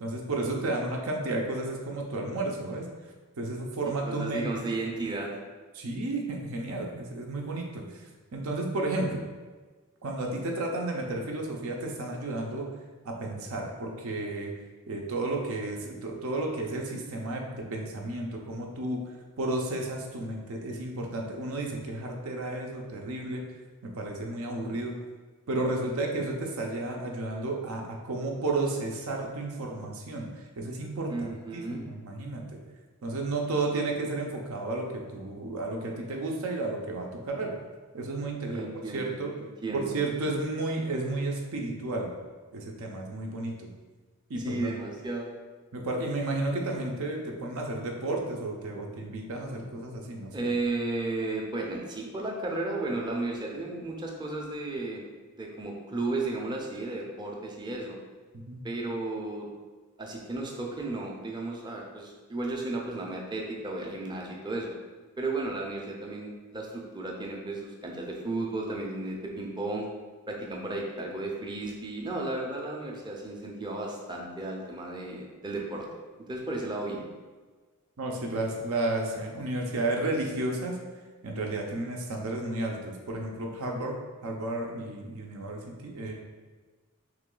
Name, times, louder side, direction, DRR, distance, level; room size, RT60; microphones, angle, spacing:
voice 1, 0.0-2.9 3.4-4.5 5.7-9.2 10.0-12.7 13.0-14.5 14.9-19.1 19.4-23.4 23.8-25.0 25.5-32.6 33.0-37.6 37.9-39.3 39.7-42.1 42.5-43.7 44.3-44.7 45.7-50.5 58.5-58.6 78.0-80.8 81.2-84.0 84.2-86.1, right 2 dB, 70° right, 1 dB, 0.6 m, -32 dB
voice 2, 4.1-5.3 31.1-31.8 38.5-39.2 39.6-40.3 44.4-45.3 50.3-55.0 55.4-58.0 58.6-59.5 60.0-64.7 65.2-69.9 70.3-75.9 76.3-77.0, right 2 dB, 20° right, -1 dB, 0.5 m, -34 dB
3.3 x 3.0 x 3.7 m, 1.4 s
head